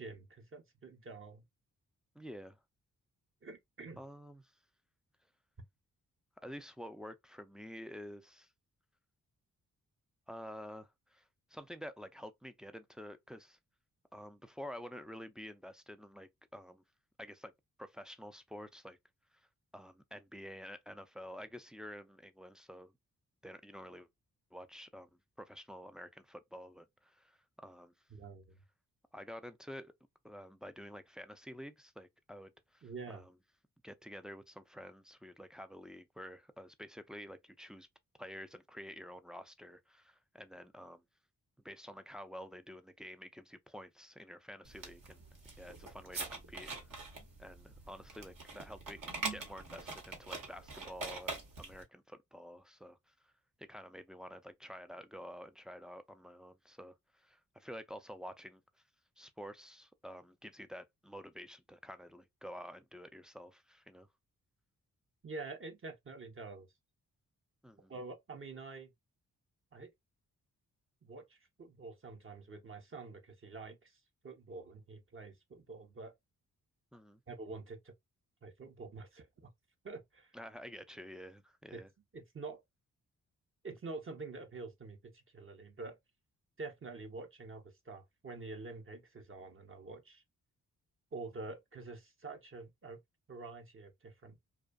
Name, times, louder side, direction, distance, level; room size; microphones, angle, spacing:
voice 1, 0.0-1.4 3.4-4.0 28.1-28.6 32.8-33.2 65.2-66.7 67.9-68.9 69.7-69.9 71.0-76.1 77.3-77.9 78.4-79.5 79.8-80.3 81.7-81.8 82.1-82.6 83.6-86.0 86.6-90.2 91.1-93.0 93.3-94.4, right 3 dB, 35° right, 0.8 m, -47 dB
voice 2, 2.2-2.6 4.0-4.4 6.4-8.5 10.3-13.6 14.1-16.8 17.2-17.5 17.8-19.0 19.3-19.5 19.7-22.9 23.4-24.1 24.5-25.1 25.4-27.9 29.1-29.9 30.2-33.3 33.8-37.9 38.2-41.0 41.6-45.2 45.6-46.9 47.4-53.3 53.6-58.6 59.2-64.1 67.6-67.9 76.9-77.2 80.3-81.9, equal, ahead, 0.3 m, -49 dB
sound 1, 44.6-51.8, right 3 dB, 65° right, 1.1 m, -44 dB
2.5 x 2.3 x 2.3 m
cardioid pair, 50°, 36 cm